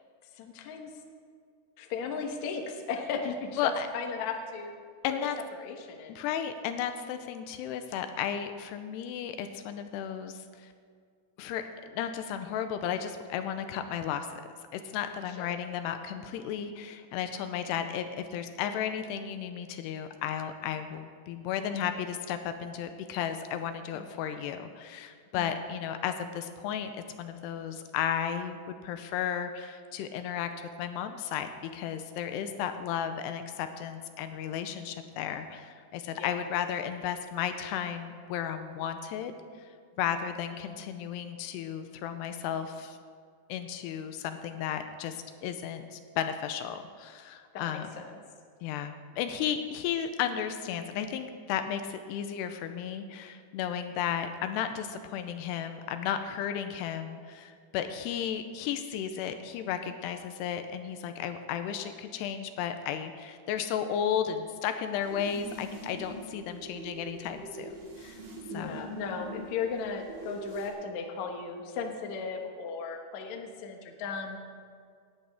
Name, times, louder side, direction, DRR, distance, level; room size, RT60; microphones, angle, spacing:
voice 1, 0.4-0.9 1.8-4.7 5.1-5.2 5.5-6.2 15.3-15.5 23.9-24.1 25.3-25.5 36.2-36.3 47.7-48.1 68.5-74.4, left 5 dB, 65° left, 3 dB, 1.8 m, -36 dB
voice 2, 5.0-5.4 6.1-10.7 11.4-14.3 14.7-39.3 40.0-43.0 43.5-47.9 48.6-68.2 68.5-68.9, left 9 dB, 85° left, 8 dB, 2.7 m, -34 dB
sound 1, 65.0-70.7, right 2 dB, 45° right, 1.6 m, -43 dB
18.0 x 11.5 x 3.5 m, 2.1 s
omnidirectional pair, 4.9 m